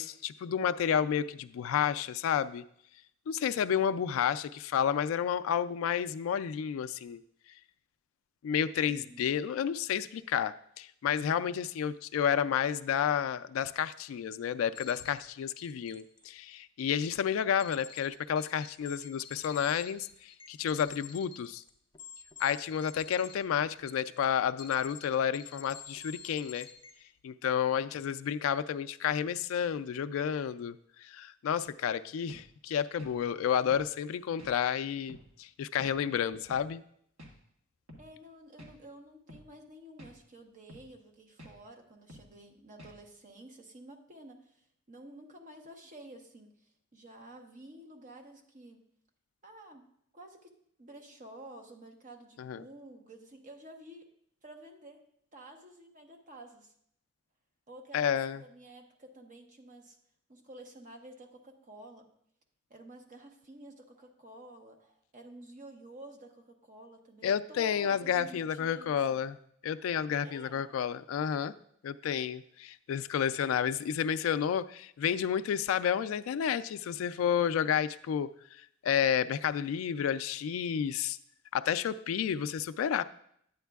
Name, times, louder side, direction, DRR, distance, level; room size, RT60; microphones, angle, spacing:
voice 1, 0.0-2.6 3.3-7.2 8.4-21.6 22.4-26.7 27.2-30.8 31.0-36.8 52.4-52.6 57.9-58.4 67.2-69.4 69.6-71.5 71.8-81.2 81.5-83.0, left 8 dB, 85° left, 13 dB, 0.3 m, -31 dB
voice 2, 8.9-9.4 38.0-48.8 49.4-49.9 50.1-50.5 50.8-54.1 54.4-55.0 55.3-56.7 57.7-60.0 60.3-62.1 62.7-69.2 70.2-70.6, right 1 dB, 40° right, 4 dB, 0.9 m, -51 dB
sound 1, 14.7-15.3 15.6-16.2 17.6-18.1 18.4-23.3 23.9-24.2 24.6-25.0 25.3-26.9, left 7 dB, 20° left, 0.6 m, -48 dB
sound 2, 32.3-32.5 33.0-33.2 33.7-33.9 34.4-34.6 35.1-35.3 35.8-36.0 36.5-36.7 37.2-37.4 37.9-38.1 38.6-38.8 39.3-39.5 40.0-40.2 40.7-40.9 41.4-41.6 42.1-42.3 42.8-43.0, equal, 85° right, 1.5 m, -50 dB
10.0 x 8.1 x 2.3 m, 0.69 s
head